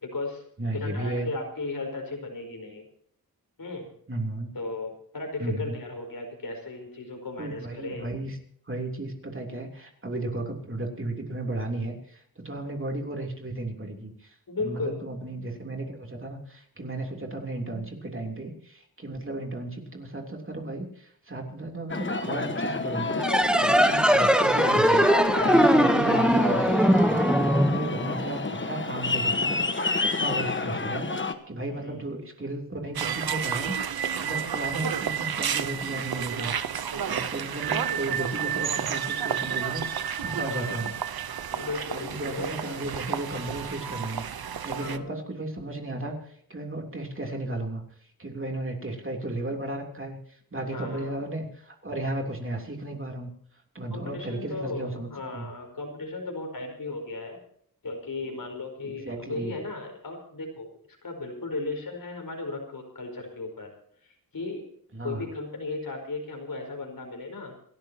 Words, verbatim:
Because हाँ, बिना ये भी डाइट है। के आपकी हेल्थ अच्छी बनेगी नहीं। हुँ, हम्म। तो बड़ा डिफ़िकल्ट हम्म। यार हो गया कि कैसे इन चीज़ों को तो मैनेज वही करें। वही वही चीज पता है क्या है। अभी देखो अगर प्रोडक्टिविटी तुम्हें बढ़ानी है तो तुम्हें अपनी बॉडी को रेस्ट भी देनी पड़ेगी। अब मतलब बिल्कुल। तुम अपनी जैसे मैंने क्या सोचा था ना कि मैंने सोचा था अपने इंटर्नशिप के टाइम पे कि मतलब इंटर्नशिप तो मैं साथ साथ करूँ भाई। साथ में तो मतलब और अच्छे से करूंगा। मतलब अपना हेल्थ पे भी ध्यान दूंगा और साथ साथ अपनी बॉडी पे भी ध्यान दूंगा। और मतलब अपना काम पे भी। तो इसका वही प्रोसीजर है कि भाई मतलब जो स्किल तो नहीं कंप्लीट हो पा रहा है मतलब पुराने एक्सपीरियंस कंप्लीट होते जा रहे हैं धीरे धीरे। तो इसलिए मैं एक बेसिक बेसिक एक्सरसाइज कोचिंग के लिए जा जाता हूँ। तो इसलिए अब मैं मुझे जैसे वो कंपनी स्विच करनी है। लेकिन मेरे पास कुछ भाई समझ नहीं आ रहा कि मैं वो टेस्ट कैसे निकालूंगा। क्योंकि भाई इन्होंने टेस्ट का एक तो लेवल बढ़ा रखा है बाकी कंपनी हाँ, वालों ने। और यहाँ मैं कुछ नया सीख नहीं पा रहा हूँ। तो मैं दोनों कॉम्पिटिशन तरीके से तो फंस गया हूँ समझ सकते हो। हाँ, कॉम्पिटिशन तो बहुत टाइट भी हो गया है। क्योंकि मान लो कि अब एग्जैक्टली यही है exactly. ना। और देखो, इसका बिल्कुल रिलेशन है हमारे वर्क कल्चर के ऊपर, कि कोई भी हाँ। कंपनी ये चाहती है कि हमको ऐसा बंदा मिले ना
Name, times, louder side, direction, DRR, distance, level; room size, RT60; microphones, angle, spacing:
voice 1, 0.0-0.4 0.7-2.9 3.6-3.9 4.5-8.1 14.5-15.0 31.7-32.1 40.5-40.9 41.5-42.8 44.8-45.1 50.5-51.1 53.9-57.4 57.8-60.7 61.0-63.7 64.0-64.7 65.0-67.6, left 3 dB, 70° left, 3 dB, 4.9 m, -36 dB
voice 2, 0.6-1.3 4.1-4.6 5.4-5.8 7.4-8.4 8.7-36.6 37.0-40.9 41.9-47.8 48.2-53.3 53.7-55.5 58.8-59.6 64.9-65.3, right 2 dB, 35° right, 1 dB, 3.2 m, -34 dB
Aircraft, 21.9-31.3, left 3 dB, 30° left, 1.3 m, -29 dB
sound 1, 23.2-28.4, equal, ahead, 0.9 m, -21 dB
sound 2, 32.9-45.0, right 8 dB, 80° right, 0.9 m, -31 dB
28.0 x 12.5 x 2.9 m, 0.64 s
wide cardioid pair, 90°, 36 cm